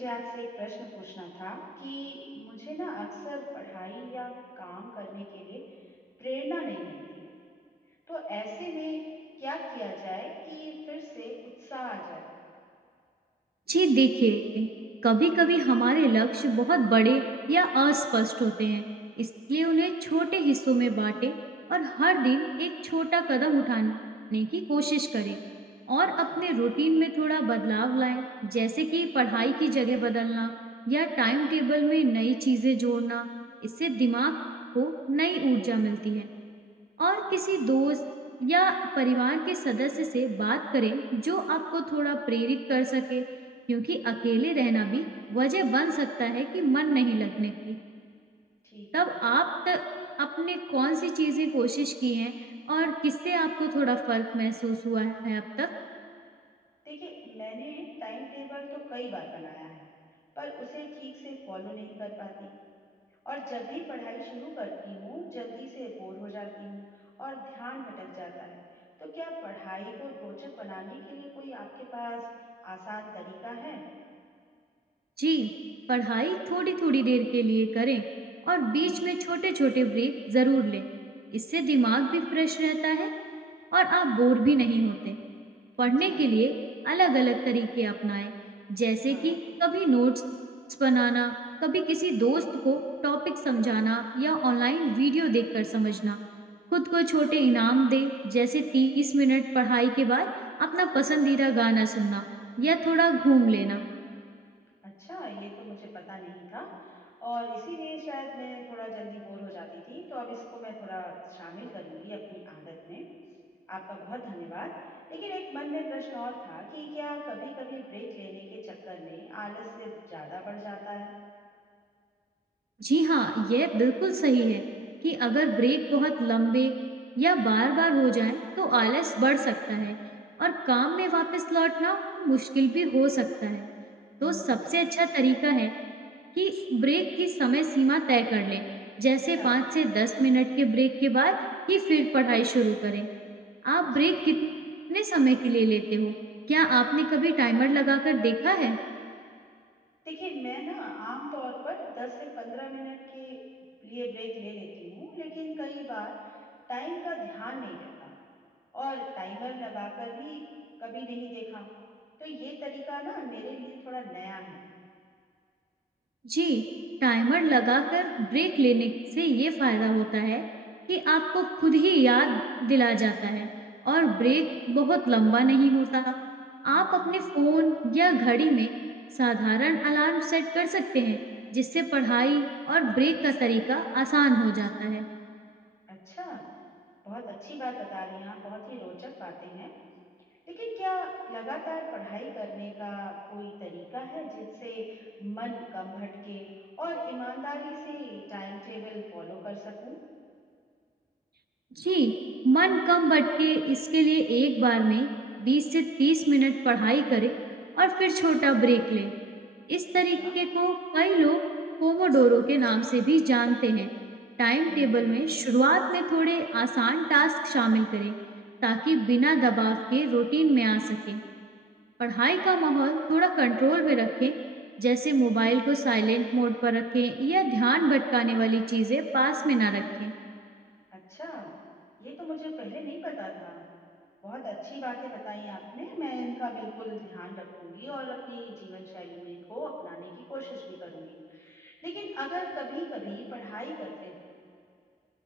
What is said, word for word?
मुझे आपसे एक प्रश्न पूछना था कि मुझे ना अक्सर पढ़ाई या काम करने के लिए प्रेरणा नहीं मिलती। तो ऐसे में क्या किया जाए कि फिर से उत्साह आ जाए? जी देखिए, कभी-कभी हमारे लक्ष्य बहुत बड़े या अस्पष्ट होते हैं, इसलिए उन्हें छोटे हिस्सों में बांटें और हर दिन एक छोटा कदम उठाने की कोशिश करें और अच्छा, अपने रूटीन में थोड़ा बदलाव लाएं, जैसे कि पढ़ाई की जगह बदलना या टाइम टेबल में नई चीजें जोड़ना। इससे दिमाग को नई ऊर्जा मिलती है। और किसी दोस्त या परिवार के सदस्य से बात करें जो आपको थोड़ा प्रेरित कर सके, क्योंकि अकेले रहना भी वजह बन सकता है कि मन नहीं लगने की। ठीक तब है। आप त, अपने कौन सी चीजें कोशिश की हैं और किससे आपको थोड़ा फर्क महसूस हुआ है अब तक? देखिए, मैंने टाइम टेबल तो कई बार बनाया है, पर उसे ठीक से फॉलो नहीं कर पाती और जब भी पढ़ाई शुरू करती हूँ, जल्दी से बोर हो जाती हूँ और ध्यान भटक जाता है। तो क्या पढ़ाई को रोचक बनाने के लिए कोई आपके पास आसान तरीका है? जी, पढ़ाई थोड़ी-थोड़ी देर के लिए करें और बीच में छोटे-छोटे ब्रेक जरूर लें। इससे दिमाग भी फ्रेश रहता है और आप बोर भी नहीं होते। पढ़ने अच्छा, के लिए अलग-अलग तरीके अपनाएं, जैसे कि हाँ, कभी नोट्स बनाना, कभी किसी दोस्त को टॉपिक समझाना या ऑनलाइन वीडियो देखकर समझना। खुद को छोटे इनाम दें, जैसे तीस मिनट पढ़ाई के बाद अपना पसंदीदा गाना सुनना या थोड़ा घूम लेना। अच्छा, ये तो मुझे पता नहीं था और इसीलिए शायद मैं थोड़ा जल्दी बोर हो जाती थी, तो अब इसको मैं थोड़ा शामिल करूँगी अपनी आदत में। आपका बहुत धन्यवाद। लेकिन एक मन में प्रश्न और था कि क्या कभी-कभी ब्रेक लेने के चक्कर में आलस्य ज़्यादा बढ़ जाता है? जी हाँ, यह बिल्कुल सही है कि अगर ब्रेक बहुत लंबे या बार-बार हो जाएं, तो आलस बढ़ सकता है और काम में वापस लौटना मुश्किल भी हो सकता है। तो हुँ, सबसे अच्छा तरीका है कि ब्रेक की समय सीमा तय कर लें, जैसे अच्छा, पाँच से दस मिनट के ब्रेक के बाद ही फिर पढ़ाई शुरू करें। आप ब्रेक जी। कितने समय के लिए लेते हो? क्या आपने कभी टाइमर लगाकर देखा है? देखिए, मैं ना आम तौर पर दस से पंद्रह मिनट के लिए ब्रेक ले लेती हूँ, लेकिन कई बार टाइम का ध्यान नहीं रहता और टाइमर लगाकर भी कभी नहीं देखा। तो ये तरीका ना मेरे लिए थोड़ा नया है। जी, टाइमर लगाकर ब्रेक लेने से ये फायदा होता है कि आपको खुद ही याद दिला जाता है और ब्रेक बहुत लंबा नहीं होता। आप हुँ, अपने फ़ोन या घड़ी में साधारण अलार्म सेट कर सकते हैं, जिससे पढ़ाई और ब्रेक का तरीका आसान हो जाता है। अच्छा, बहुत अच्छी बात बता रही हैं आप, बहुत ही रोचक बातें हैं। लेकिन क्या लगातार पढ़ाई करने का कोई तरीका है जिससे मन कम भटके और ईमानदारी से टाइम टेबल फ़ॉलो कर सकूँ? जी, मन कम भटके इसके लिए एक बार में बीस से तीस मिनट पढ़ाई करें और फिर छोटा ब्रेक लें। इस अच्छा, तरीके को कई लोग पोमोडोरो के नाम से भी जानते हैं। टाइम टेबल हुँ, में शुरुआत में थोड़े आसान टास्क शामिल करें, ताकि बिना दबाव के रूटीन में आ सके। पढ़ाई का माहौल थोड़ा कंट्रोल में रखें, जैसे मोबाइल को साइलेंट मोड पर रखें या ध्यान भटकाने वाली चीजें पास में ना रखें। अच्छा, ये तो मुझे पहले नहीं पता था। बहुत अच्छी बातें बताई आपने, मैं इनका बिल्कुल ध्यान रखूँगी और अपनी जीवन शैली में इनको अपनाने की कोशिश भी करूँगी। लेकिन अगर कभी-कभी पढ़ाई करते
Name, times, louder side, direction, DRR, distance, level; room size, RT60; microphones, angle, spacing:
voice 1, 0.0-5.6 6.2-7.3 8.1-9.0 9.4-12.3 26.3-26.4 37.7-37.8 48.7-49.2 56.8-59.8 60.4-62.5 63.2-66.8 67.2-68.6 69.0-72.2 72.6-73.8 78.7-79.1 85.8-86.2 89.1-89.4 104.8-113.0 113.7-121.1 134.2-134.7 139.3-139.5 143.9-144.4 150.0-153.4 153.8-156.4 156.7-158.1 158.7-160.4 160.8-161.7 162.2-164.6 176.7-177.2 185.9-186.4 187.0-189.7 190.5-196.5 196.8-199.9 210.2-210.4 214.7-215.2 230.9-231.5 232.0-233.6 234.2-244.1, equal, 15° left, -2 dB, 6.5 m, -39 dB
voice 2, 13.7-14.7 15.0-17.2 17.5-18.8 19.2-21.3 21.7-24.0 24.3-25.4 25.9-30.5 30.9-33.3 33.8-34.3 34.7-36.3 37.0-38.0 38.4-43.2 43.7-45.0 45.3-47.8 48.9-49.8 50.2-52.3 52.7-55.7 75.2-75.5 75.9-78.0 78.5-80.9 81.3-83.1 83.7-85.2 85.8-86.5 86.8-88.3 88.7-90.1 90.8-91.3 91.6-96.2 96.7-100.3 100.6-102.2 102.6-103.8 122.8-124.6 125.0-126.7 127.2-130.0 130.4-133.7 134.2-135.7 136.4-138.6 139.0-141.3 141.7-143.1 143.6-144.6 144.9-146.1 146.5-148.8 166.3-166.6 167.0-168.9 169.2-170.4 170.9-173.5 173.8-176.1 176.6-178.7 179.2-181.2 181.5-185.0 201.8-202.1 202.4-205.1 205.4-207.3 207.7-209.1 209.7-211.4 211.8-213.9 214.4-218.1 218.6-221.2 222.0-224.3 224.8-230.1, right 3 dB, 75° right, 6 dB, 1.2 m, -24 dB
29.5 x 20.5 x 4.9 m, 2.1 s
wide cardioid pair, 65°, 16 cm